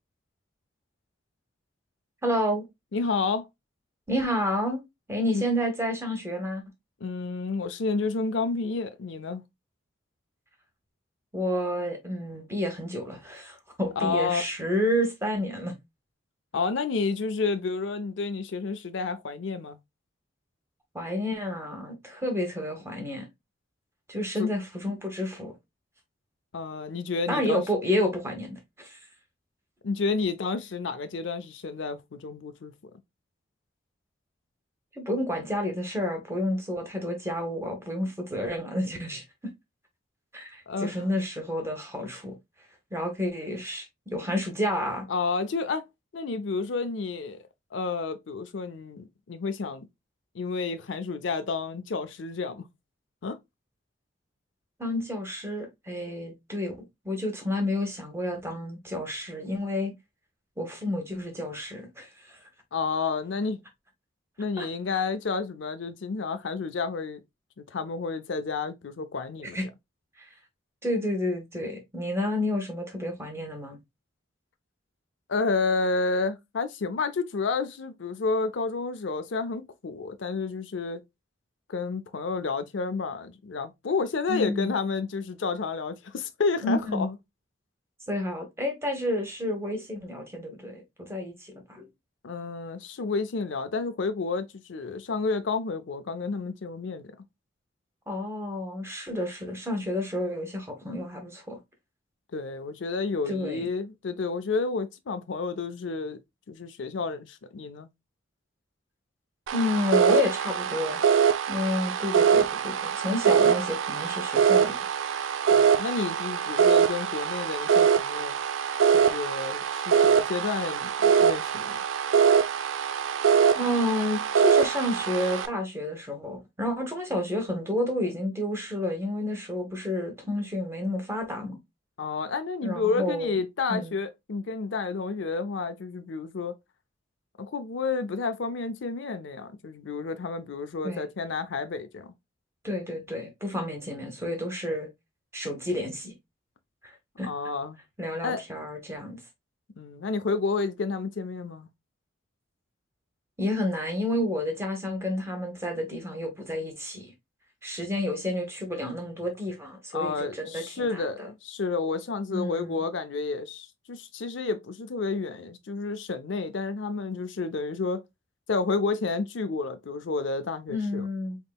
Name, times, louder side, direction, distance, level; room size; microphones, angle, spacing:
voice 1, 2.2-2.7 4.1-4.8 5.1-6.6 11.3-15.7 20.9-23.3 24.1-25.5 27.3-29.1 34.9-39.2 40.3-42.3 42.9-45.1 54.8-56.8 57.0-59.9 60.6-62.4 64.6-64.7 69.4-69.7 70.2-70.3 70.8-73.8 84.3-84.7 86.6-87.0 88.1-91.9 98.1-101.6 103.3-103.7 109.5-111.0 111.5-114.8 123.5-131.6 132.6-133.3 133.7-133.9 140.8-141.0 142.6-144.9 145.3-146.1 146.8-147.3 148.0-149.2 153.4-157.1 157.6-161.3 162.3-162.8 170.7-171.4, left 1 dB, 15° right, 1.1 m, -30 dB
voice 2, 2.9-3.5 5.3-5.4 7.0-9.4 14.0-14.4 16.5-19.8 24.4-24.5 26.5-27.6 29.8-32.7 40.7-41.1 45.1-45.8 46.1-47.4 47.7-49.9 50.3-52.6 53.2-53.4 62.7-63.6 64.4-67.2 67.6-69.6 75.3-81.0 81.7-87.1 92.2-97.1 102.3-106.2 106.5-107.9 115.5-118.4 118.9-121.8 132.0-136.6 137.4-142.1 147.2-147.8 148.2-148.4 149.8-151.7 159.9-168.0 168.5-171.1, left 4 dB, 70° left, 0.5 m, -30 dB
Systems Faliure Alert, 109.5-125.5, right 7 dB, 85° right, 0.4 m, -23 dB
3.9 x 3.6 x 2.3 m
head